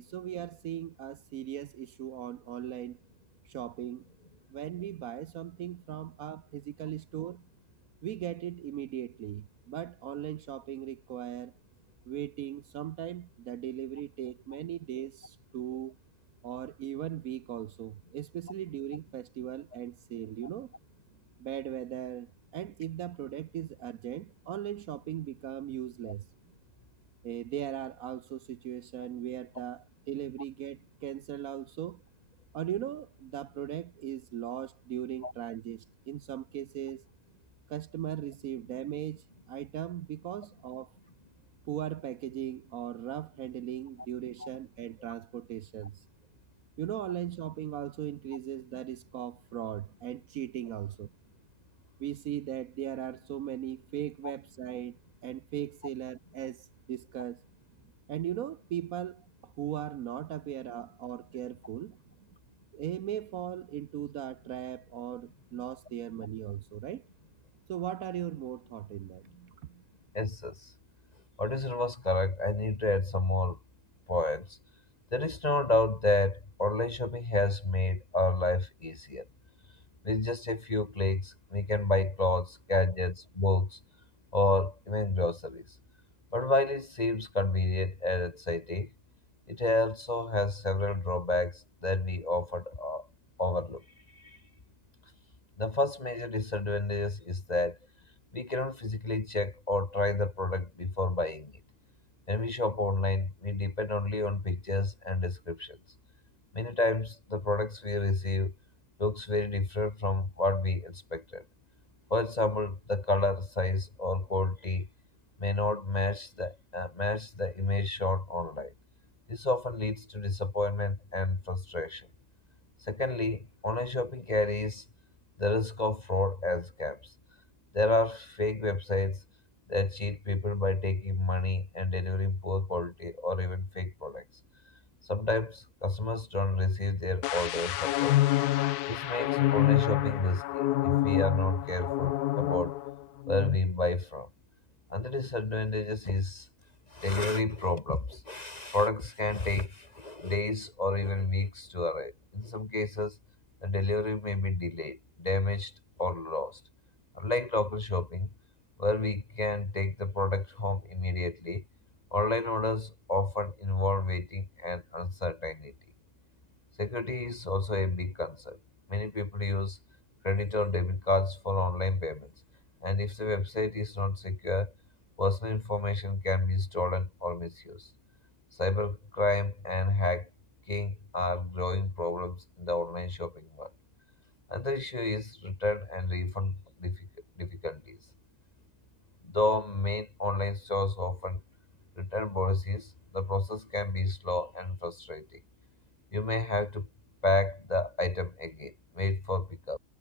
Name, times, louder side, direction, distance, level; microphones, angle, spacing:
voice 1, 0.0-3.0 3.5-4.0 4.5-7.4 8.0-11.5 12.1-16.0 16.4-20.7 21.4-26.3 27.2-32.0 32.5-37.0 37.7-40.9 41.6-46.0 46.8-51.1 52.0-57.4 58.1-62.0 62.7-67.1 67.7-69.8, right 11 dB, 70° right, 1.1 m, -38 dB
voice 2, 70.1-70.7 71.4-73.6 74.1-74.5 75.1-79.2 80.0-83.8 84.3-85.6 86.3-88.9 89.5-93.1 93.4-93.8 95.6-97.8 98.3-101.5 102.3-105.8 106.5-108.5 109.0-111.4 112.1-114.9 115.4-118.7 119.3-122.1 122.9-124.8 125.4-127.0 127.7-129.2 129.7-134.2 135.1-138.2 138.9-142.7 143.3-144.3 144.9-146.5 146.9-153.1 153.6-155.7 156.0-156.6 157.1-158.3 158.8-161.6 162.1-165.7 166.8-168.6 168.9-169.8 170.2-172.3 172.8-174.7 175.2-177.9 178.6-180.3 180.7-183.7 184.5-187.1 187.4-188.0 189.2-191.4 192.0-195.3 196.1-196.9 197.2-199.8, left 2 dB, 25° left, 1.6 m, -30 dB
sound 1, 137.2-142.9 143.2-143.6, left 15 dB, 80° left, 1.1 m, -27 dB
omnidirectional pair, 1.7 m